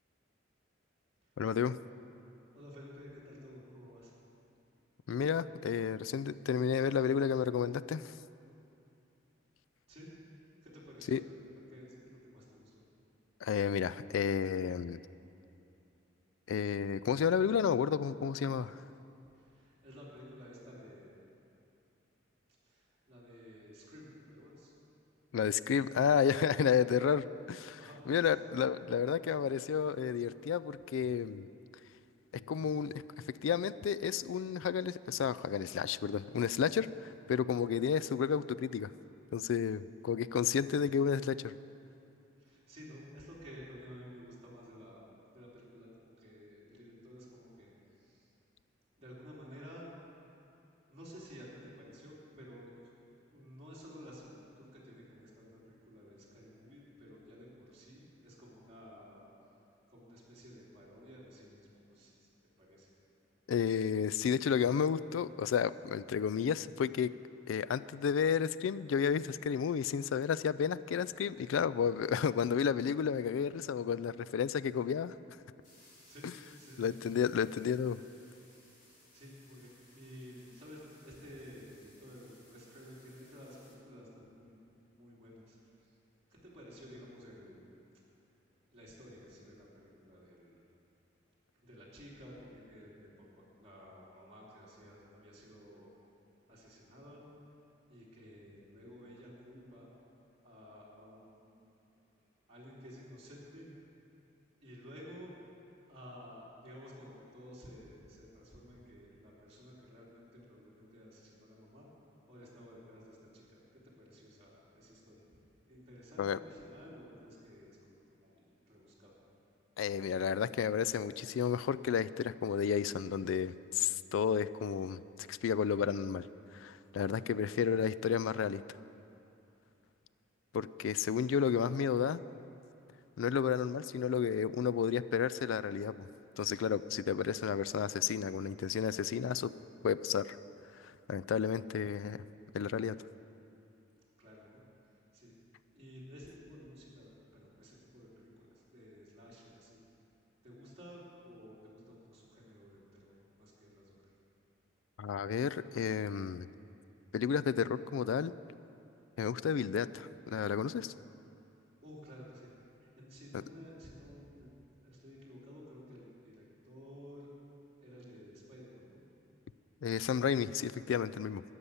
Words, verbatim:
Hola Mateo, Hola Felipe, ¿qué tal todo? ¿Cómo vas? mira, eh, recién te- terminé de ver la película que me recomendaste. ¿Sí? ¿Qué te pareció? ¿Qué, Sí, qué es lo que más te gustó? eh, mira, eh, eh, ¿cómo se llama la película? No me acuerdo cómo, cómo se llamaba. Es la película esta de... La de Scream, ¿te acuerdas? La de Scream, ah, ya, la de terror. Ajá, Mira, la, justo. la- la verdad que me pareció eh, divertida porque es como un, es- efectivamente es un hack and, o sea, hack and slash, perdón, un slasher, pero como que tiene su propia autocrítica. Entonces, como que es consciente de que es un slasher. Sí, ¿no? Es lo que también a mí me gusta más de la, de la película, como que el director es como que, de alguna manera, no sé si a ti te pareció, pero no es solo la similitud que tiene con esta otra película de Scary Movie, pero ya de por sí es como una, como una especie de parodia de sí mismo, no sé si te parece. Eh, sí, de hecho lo que más me gustó, o sea, entre comillas, fue que eh, antes de ver Scream yo había visto Scary Movie sin saber así apenas que era Scream y claro, pues, cuando vi la película me cagué de risa pues, con las referencias que copiaba, Sí, sí, lo sí, sí, entendía, lo entendía todo. sí, muy bien. Y sabes, este director, el Wes Craven, tiene otras películas también muy buenas. ¿Qué te pareció, digamos, el, la historia en sí de la película del, de la chica que tiene el papá, la mamá que hacía, había sido asesinada y que luego ella culpa a, a un alguien que es inocente y luego, ah, digamos, cuando todo se, se transforma en que la persona que realmente probablemente asesinó a la mamá ahora estaba detrás de esta chica? ¿Qué te pareció esa, esa historia? A ¿Interesante, ver, original o crees que es como que muy rebuscado? eh, mira, la verdad es que me parece muchísimo mejor que las historias como de Jason, donde s- todo es como se explica con lo paranormal. La verdad es que prefiero las historias más realistas, porque según yo lo que más miedo da no es lo paranormal, sino lo que uno podría esperarse de la realidad, po. Entonces, claro, si te aparece una persona asesina con una intención de asesina, eso puede pasar, lamentablemente, en la realidad. Claro, ¿no? Sí. Y de ese tipo de música, perdón, ese tipo de películas, de slasher así, ¿te gustan o te gusta otro subgénero del terror más que las otras? A ver, em, películas de terror como tal, me gusta Evil Dead, ¿la, la conoces? Uh, claro que sí. En- si no me, si no me estoy equivocado, creo que el director era el de Spider-Man, ¿no? Eh, Sam Raimi, sí, efectivamente, el mismo.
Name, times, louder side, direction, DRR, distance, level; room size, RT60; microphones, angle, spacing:
voice 1, 1.4-1.8 5.1-8.1 11.1-11.2 13.4-15.0 16.5-18.8 25.3-27.8 28.1-31.5 32.3-38.9 39.3-41.5 63.5-67.1 67.5-75.1 76.8-78.0 116.2-116.4 119.8-125.0 125.3-126.3 126.5-128.6 130.5-132.2 133.2-136.1 136.4-139.5 139.8-140.4 140.8-142.2 142.5-142.9 155.0-156.5 157.1-158.3 159.2-160.9 169.8-171.4, left 7 dB, 85° left, 16 dB, 0.3 m, -31 dB
voice 2, 2.5-4.1 9.9-10.1 10.6-12.8 19.3-21.1 22.6-24.7 27.8-28.4 42.4-45.0 45.3-48.3 49.0-49.9 50.9-52.9 53.3-59.3 59.9-62.3 62.6-62.9 76.1-76.3 76.6-77.0 78.6-84.6 84.9-86.0 86.3-87.6 88.7-90.6 91.5-95.9 96.5-97.2 97.9-99.9 100.4-101.8 102.5-103.7 104.6-105.4 105.9-111.9 112.3-115.2 115.7-119.1 127.1-127.3 144.2-145.3 145.7-149.8 150.4-154.1 161.8-162.5 162.8-164.5 164.8-167.3 167.8-169.0, equal, 35° right, -6 dB, 3.4 m, -53 dB
sound 1, 75.6-83.8, left 1 dB, 45° left, 3.2 m, -63 dB
13.5 x 9.8 x 7.1 m, 2.8 s
head